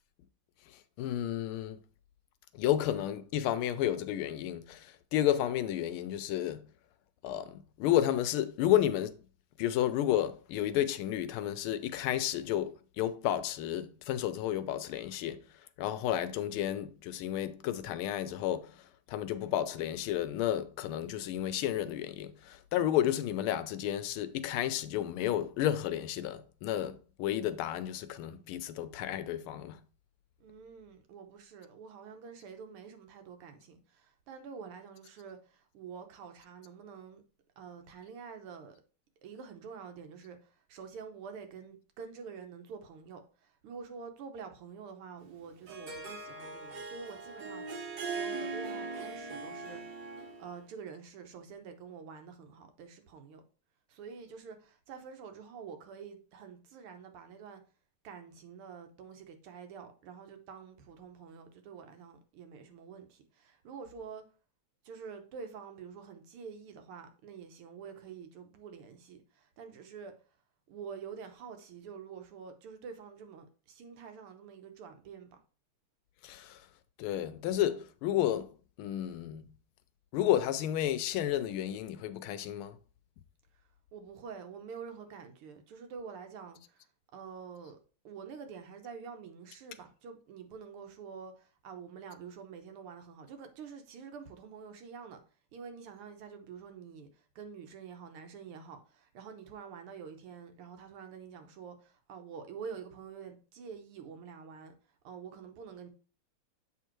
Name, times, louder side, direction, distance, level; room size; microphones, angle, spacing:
voice 1, 1.0-1.8 2.5-6.6 7.2-9.1 9.6-15.4 15.8-29.8 76.2-76.6 77.0-78.5 78.8-79.4 80.1-82.8, left 11 dB, 80° left, 1.4 m, -31 dB
voice 2, 30.4-37.2 37.6-38.8 39.2-47.6 48.1-49.8 50.4-53.4 53.9-57.6 58.0-64.2 64.8-70.1 70.7-75.4 83.9-87.8 88.0-95.2 95.5-104.7 105.0-105.9, right 6 dB, 80° right, 1.8 m, -47 dB
Harp, 45.3-50.6, right 4 dB, 60° right, 1.5 m, -40 dB
7.7 x 3.5 x 4.5 m
omnidirectional pair, 2.4 m